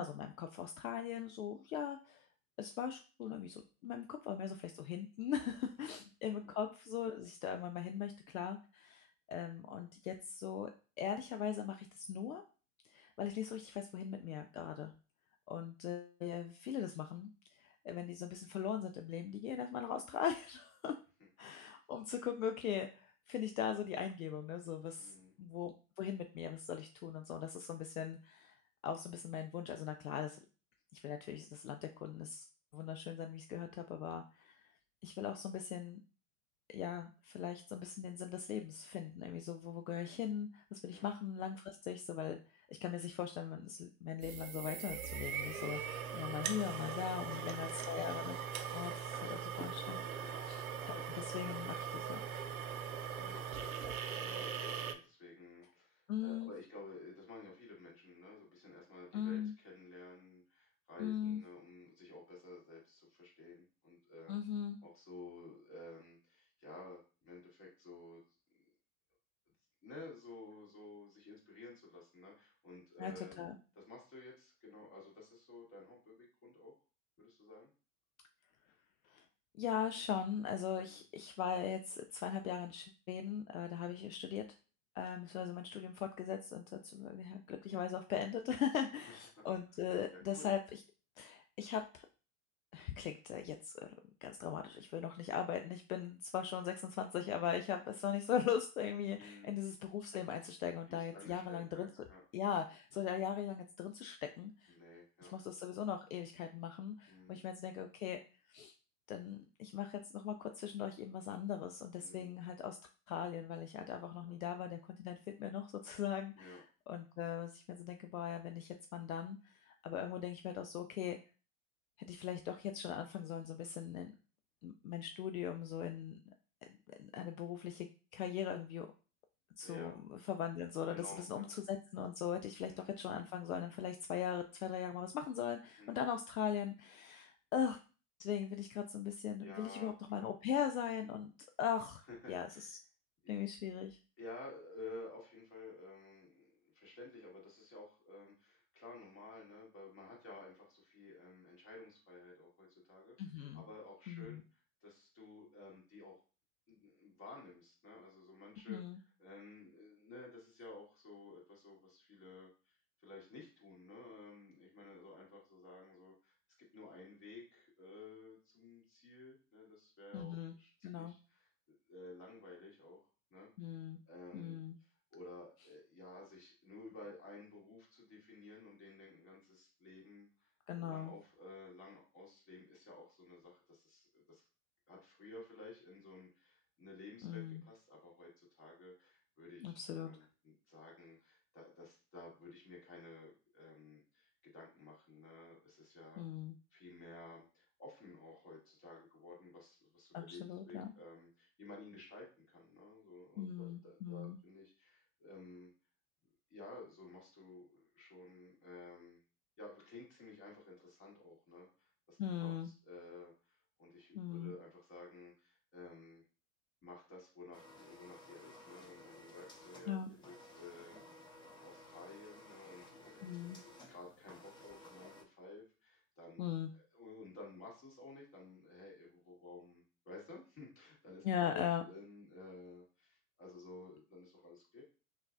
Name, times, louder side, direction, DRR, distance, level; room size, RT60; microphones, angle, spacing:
voice 1, 0.0-2.3 2.6-10.7 11.0-12.4 12.8-14.9 15.5-21.0 21.4-28.6 28.8-30.4 30.9-32.5 32.7-34.6 35.0-36.0 36.7-48.4 48.7-50.0 50.3-52.2 56.1-56.5 59.1-59.5 61.0-61.4 64.3-64.8 73.0-73.6 79.1-79.2 79.6-84.5 84.9-90.8 91.2-92.1 92.7-93.7 94.2-101.9 102.3-104.7 105.3-108.2 108.5-108.7 109.1-112.8 113.1-121.2 122.0-124.1 124.6-126.2 127.0-127.9 128.1-128.9 129.6-137.8 138.2-141.3 141.6-142.0 142.3-142.8 143.3-144.0 153.2-153.6 154.1-154.4 158.7-159.0 170.1-170.5 170.8-171.1 173.6-174.0 174.3-174.8 180.7-181.1 187.2-187.6 189.6-190.1 196.2-196.5 200.1-200.9 203.4-204.4 212.2-212.7 214.1-214.5 219.9-220.1 223.2-223.6 226.4-226.7 231.2-231.8, left 9 dB, 70° left, 7 dB, 0.5 m, -40 dB
voice 2, 24.9-25.3 40.9-41.1 47.2-47.6 50.2-50.9 52.7-64.3 64.8-68.2 68.5-68.7 69.8-73.4 73.8-76.7 77.2-77.7 80.8-81.0 88.9-89.1 90.1-90.5 99.2-99.5 100.9-102.2 104.7-105.3 107.1-107.4 112.0-112.3 114.2-114.4 116.4-116.6 129.6-129.9 130.9-131.5 132.6-133.0 135.8-136.1 139.4-140.3 142.1-142.7 144.2-156.2 156.7-166.3 166.7-173.5 174.1-184.4 184.9-196.2 196.7-205.7 206.5-209.2 209.6-216.2 216.8-221.0 221.5-234.8, left 3 dB, 30° left, -3 dB, 1.9 m, -54 dB
sound 1, 44.2-54.9, right 8 dB, 75° right, 0.6 m, -41 dB
sound 2, 217.5-225.3, left 1 dB, 10° left, 0.5 m, -57 dB
5.7 x 2.4 x 2.5 m, 0.35 s
figure-of-eight pair, 90°, 43 cm